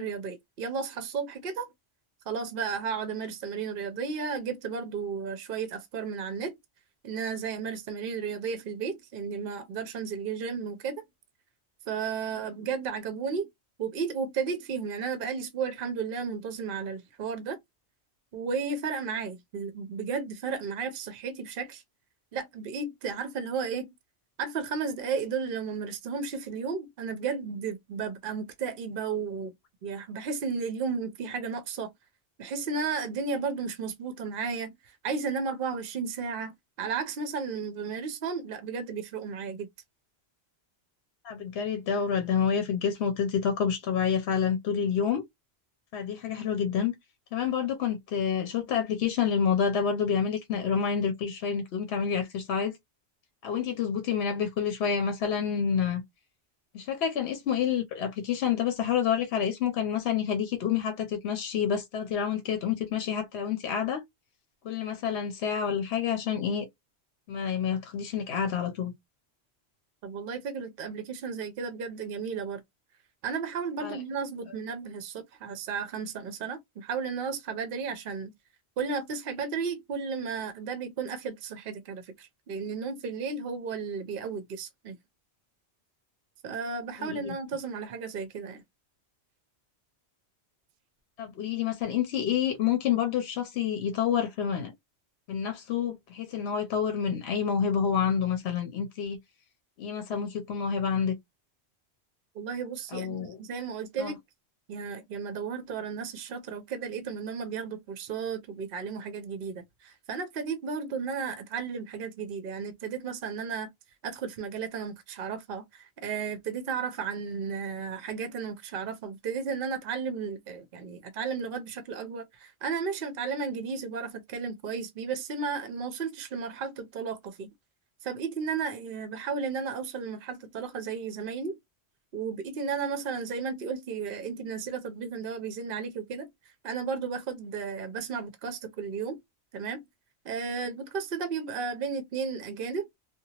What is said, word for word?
رياضية، يلا اصحى الصبح كده خلاص بقى هقعد امارس تمارين رياضية. جبت برضو شوية افكار من على النت ان انا ازاي امارس تمارين رياضية في البيت لاني ما اقدرش انزل جيم وكده، فبجد عجبوني وبقيت وابتديت فيهم. يعني انا بقالي اسبوع الحمد لله منتظمة على الحوار ده، وفرق معايا بجد، فرق معايا في صحتي بشكل، لا بقيت عارفة اللي هو ايه، عارفة الخمس دقايق دول اللي لو ما مارستهمش في اليوم انا بجد ببقى مكتئبة وبحس ان اليوم في حاجة ناقصة، بحس ان انا الدنيا برضو مش مظبوطة معايا، عايزة انام اربعة وعشرين ساعة، على عكس مثلا لما بمارسهم لا بجد بيفرقوا معايا جدا. بتجري الدورة الدموية في الجسم وتدي طاقة مش طبيعية فعلا طول اليوم، فدي حاجة حلوة جدا. كمان برضو كنت شفت ابلكيشن للموضوع ده، برضو بيعملك ريمايندر كل شوية انك تقومي تعملي اكسرسايز، او انتي تظبطي المنبه كل شوية مثلا. مش فاكرة كان اسمه ايه الابلكيشن ده، بس هحاول ادورلك على اسمه. كان مثلا يخليكي تقومي حتى تتمشي، بس تاخدي راوند كده تقومي تتمشي حتى لو انتي قاعدة كل مثلا ساعة ولا حاجة، عشان ايه ما ما تاخديش انك قاعدة على طول. طب والله فكرة ابلكيشن زي كده بجد جميلة برضه. انا بحاول برضه ان انا اظبط منبه الصبح على الساعة خمسة مثلا، بحاول ان انا اصحى بدري عشان كل ما بتصحي بدري كل ما ده بيكون افيد لصحتك على فكرة، لان النوم في الليل هو اللي بيقوي الجسم، فبحاول ان انا انتظم على حاجة زي كده يعني. طب قوليلي مثلا انتي ايه ممكن برضو الشخص يطور في م- من نفسه، بحيث ان هو يطور من اي موهبة هو عنده. مثلا انتي ايه مثلا ممكن يكون موهبة عندك؟ والله بصي او انا زي ما قلت اه لك، يا لما دورت ورا الناس الشاطره وكده لقيتهم ان هم بياخدوا كورسات وبيتعلموا حاجات جديده، فانا ابتديت برضو ان انا اتعلم حاجات جديده. يعني ابتديت مثلا ان انا ادخل في مجالات انا ما كنتش اعرفها، آه، ابتديت اعرف عن آه، حاجات انا ما كنتش اعرفها، ابتديت ان انا اتعلم آه، يعني اتعلم لغات بشكل اكبر. انا ماشي متعلمه انجليزي بعرف اتكلم كويس بيه، بس ما ما وصلتش لمرحله الطلاقه فيه، فبقيت ان انا آه، بحاول ان انا اوصل لمرحله الطلاقه زي زمايلي. وبقيت ان انا مثلا زي ما انتي قلتي انتي منزله تطبيق ان هو بيزن عليكي وكده، انا برضو باخد بسمع بودكاست كل يوم. تمام. آه، البودكاست ده بيبقى بين اتنين اجانب،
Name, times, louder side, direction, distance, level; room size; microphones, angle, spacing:
voice 1, 0.0-1.7 2.3-6.5 7.0-11.0 11.9-13.5 13.8-17.6 18.3-21.8 22.3-23.9 24.4-29.5 29.8-31.9 32.4-34.7 35.0-36.5 36.8-39.7 70.0-72.6 73.2-78.3 78.8-85.0 86.4-88.6 102.3-104.2 104.7-113.7 114.0-127.5 128.0-131.6 132.1-136.3 136.6-139.2 139.5-139.8 140.2-142.9, right 5 dB, 60° right, 0.7 m, -34 dB
voice 2, 41.2-45.2 45.9-46.9 47.3-52.8 53.4-56.0 56.7-64.0 64.6-66.7 67.3-68.9 73.8-74.0 87.0-87.4 91.2-94.7 95.3-99.2 99.8-101.2 102.9-103.4 104.0-104.1, left 7 dB, 75° left, 0.8 m, -28 dB
2.7 x 2.2 x 2.7 m
omnidirectional pair, 1.1 m